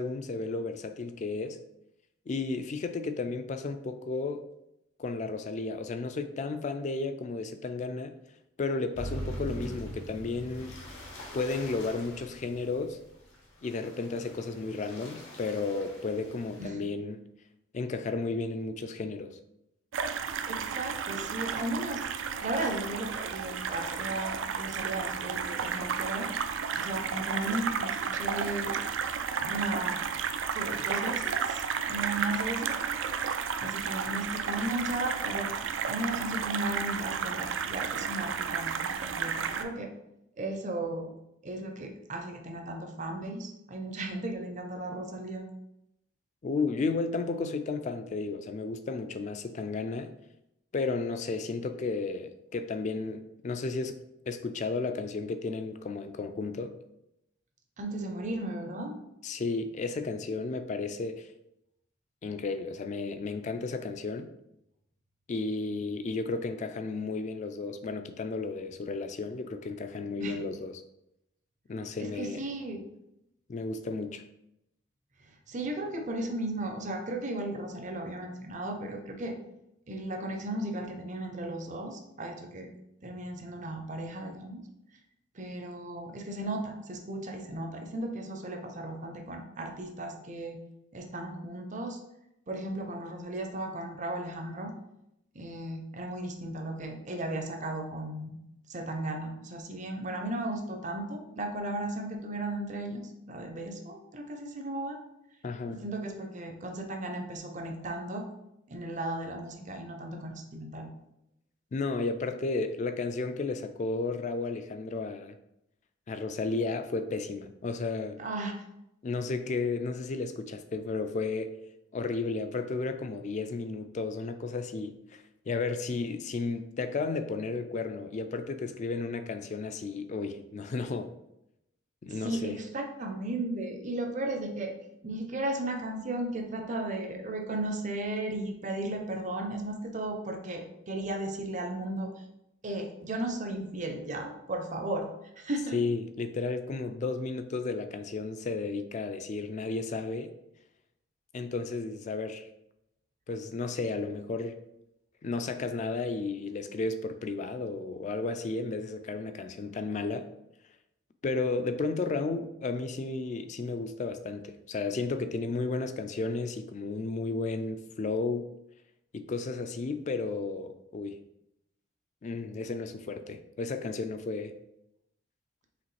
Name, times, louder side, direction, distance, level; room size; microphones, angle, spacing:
voice 1, 0.0-1.6 2.3-4.5 5.0-8.2 8.6-10.8 11.3-13.0 13.6-17.2 17.7-19.4 46.4-50.1 50.7-54.0 54.3-56.7 59.2-61.3 62.2-64.3 65.3-70.8 71.7-72.4 73.5-74.2 105.4-105.8 111.7-115.4 116.1-118.2 119.0-121.6 121.9-131.1 132.0-132.6 145.7-150.3 151.3-152.5 153.3-154.6 155.2-160.3 161.2-168.5 169.1-171.2 172.2-174.5, left 3 dB, 40° left, 0.3 m, -33 dB
sound 1, 8.9-16.7, equal, 80° left, 1.1 m, -42 dB
sound 2, 19.9-39.6, right 6 dB, 80° right, 0.4 m, -32 dB
voice 2, 20.4-22.0 22.4-26.3 26.7-28.8 29.3-30.0 30.5-32.8 33.6-35.5 35.9-39.9 40.4-41.1 41.4-45.5 57.8-59.0 70.2-70.4 72.0-72.8 75.5-79.4 79.9-82.7 83.0-84.6 85.3-90.6 90.9-92.0 92.5-94.7 95.3-98.4 98.7-105.0 105.7-108.3 108.7-110.9 118.2-118.5 132.1-134.8 135.0-142.2 142.6-145.1 145.4-145.8, right 1 dB, 40° right, 0.6 m, -35 dB
5.0 x 3.2 x 3.2 m
head